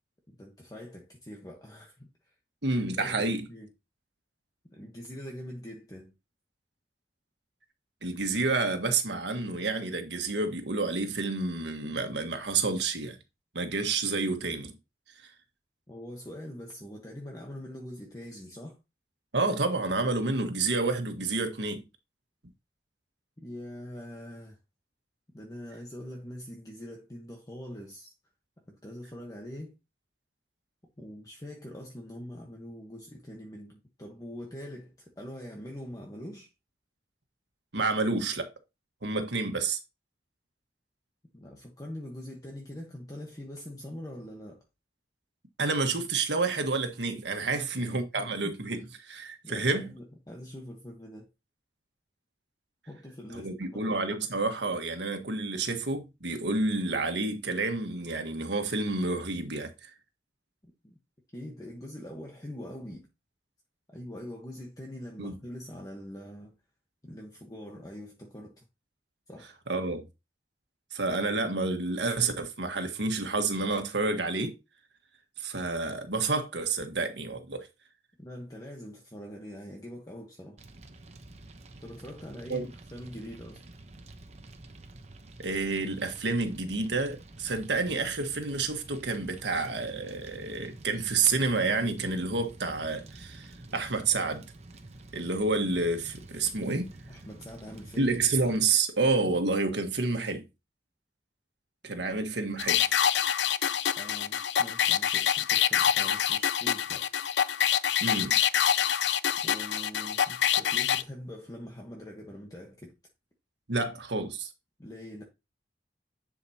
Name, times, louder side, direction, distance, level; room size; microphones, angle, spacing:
voice 1, 0.3-2.3 2.6-3.7 4.7-6.1 15.9-18.8 23.4-24.6 25.3-28.1 28.7-29.7 31.0-36.5 41.3-44.6 47.5-48.9 49.4-51.3 52.9-53.8 60.6-61.0 61.3-63.1 63.9-66.6 67.0-68.7 69.3-69.5 78.2-80.6 81.8-83.6 97.1-98.1 104.0-107.1 109.4-112.9 114.8-115.2, equal, 20° left, 1.2 m, -43 dB
voice 2, 2.6-3.5 8.0-13.2 13.5-14.8 19.3-21.9 37.7-38.5 39.0-39.8 45.6-49.9 53.3-59.9 65.2-65.3 69.7-70.1 70.9-74.6 75.4-77.7 82.5-82.6 85.4-94.4 95.1-96.9 98.0-100.4 101.8-102.9 108.0-108.4 113.7-114.5, right 3 dB, 80° right, 1.5 m, -29 dB
Fire, 80.6-98.6, right 2 dB, 40° right, 0.9 m, -49 dB
sound 1, 102.6-111.0, left 9 dB, 80° left, 0.5 m, -26 dB
10.5 x 5.1 x 2.9 m
head